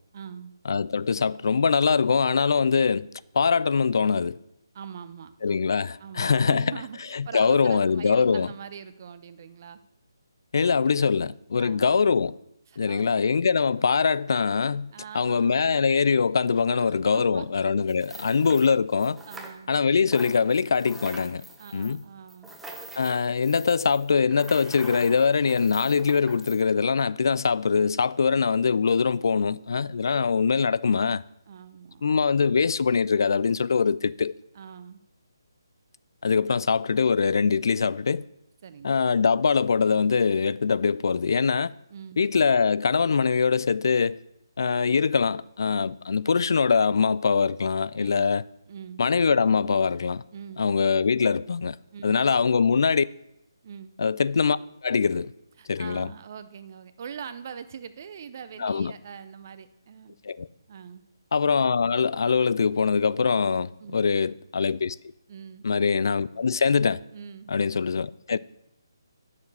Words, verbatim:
ஆ. அத தொட்டு சாப்பிட்டு ரொம்ப நல்லாருக்கும். ஆனாலும் வந்து பாராட்டணும்னு தோணாது. ஆமாமா. சரிங்களா? ஆமா. ஒரு அவசர கௌரவம் அது சமையல் அந்த கௌரவம். மாரி இருக்கும் அப்டின்றீங்களா? இல்ல அப்டி சொல்லல. ஒரு ஆ. கௌரவம். சரிங்களா? ஓகே. எங்க நம்ம பாராட்டுனா, அவங்க ஆ. மேல ஏறி உட்காந்துப்பாங்கன்னு ஒரு கௌரவம். வேற ஒண்ணும் கிடையாது. அன்பு உள்ள இருக்கும். ஆ. ஆனா வெளிய சொல்லிக்க வெளி காட்டிக்க மாட்டாங்க. ஆ, ம். ஆ. ஆ என்னத்த சாப்பிட்டு என்னத்த வச்சிருக்கிற? இத வேற நீ நாலு இட்லி வேற குடுத்துருக்கிற. இதெல்லாம் நான் எப்டிதான் சாப்பிடுறது? சாப்பிட்டு வேற நான் வந்து இவ்ளோ தூரம் போணும். அ இதெல்லாம் உண்மையில நடக்குமா? ஆமா. சும்மா வந்து வேஸ்ட் பண்ணிட்டு இருக்காத அப்டின்னு சொல்லிட்டு ஒரு திட்டு. ஆ. அதுக்கப்புறம் சாப்பிட்டுட்டு ஒரு ரெண்டு இட்லி சாப்பிட்டுட்டு, ஆ சரிங்க. டப்பால போட்டத வந்து எடுத்துட்டு அப்டியே போறது. ஏன்னா, ம். வீட்ல கணவன் மனைவியோட சேர்த்து அ இருக்கலாம். அ அந்த புருஷனோட அம்மா, அப்பாவா இருக்கலாம். இல்ல ம். ம். மனைவியோட அம்மா, அப்பாவா இருக்கலாம். ம். அவங்க வீட்ல இருப்பாங்க. ம். அதனால அவங்க முன்னாடி ம். அ திட்டுன மாரி காட்டிக்கிறது. ஆ சரிங்களா? ஓகேங்க, ஓகே. உள்ள அன்ப வச்சுக்கிட்டு, இத வெளிய ஆமா. அ இந்த மாரி. அ. நிச்சயமா. ஆ. அப்புறம் அலு அலுவலகத்துக்கு போனதுக்கப்புறம் ம். ஒரு அலைபேசி. ம். இந்த மாரி நான் வந்து சேர்ந்துட்டேன். ம். அப்டின்னு சொல்லிட்டு சொ சரி.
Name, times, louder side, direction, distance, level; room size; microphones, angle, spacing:
voice 1, 0.1-0.5 4.7-5.6 6.0-9.8 11.0-11.3 11.6-12.0 12.7-13.3 14.9-16.0 16.7-17.7 18.1-18.4 19.3-19.8 21.6-22.6 31.5-32.0 34.5-35.0 38.6-38.9 41.9-42.2 47.9-48.3 48.7-49.1 50.3-50.7 51.9-52.2 53.6-53.9 55.6-60.2 60.7-61.0 63.8-64.1 65.3-65.7 67.1-67.5 68.3-68.4, right 7 dB, 45° right, 0.6 m, -43 dB
voice 2, 0.7-3.1 3.3-4.4 5.4-6.7 7.1-8.5 10.5-12.3 12.8-19.2 19.7-21.4 21.7-22.0 23.0-31.2 32.0-34.3 36.2-38.2 38.8-41.7 42.2-44.2 44.6-48.4 49.0-50.2 50.6-51.8 52.0-53.1 54.0-54.6 54.8-55.3 55.7-56.1 58.6-58.9 60.2-60.5 61.3-65.0 65.6-67.0 67.5-68.4, left 5 dB, 60° left, 0.3 m, -23 dB
sound 1, 17.9-19.8 20.1-26.6, right 2 dB, 5° right, 0.7 m, -44 dB
10.5 x 6.7 x 3.4 m
figure-of-eight pair, 150°, 2 cm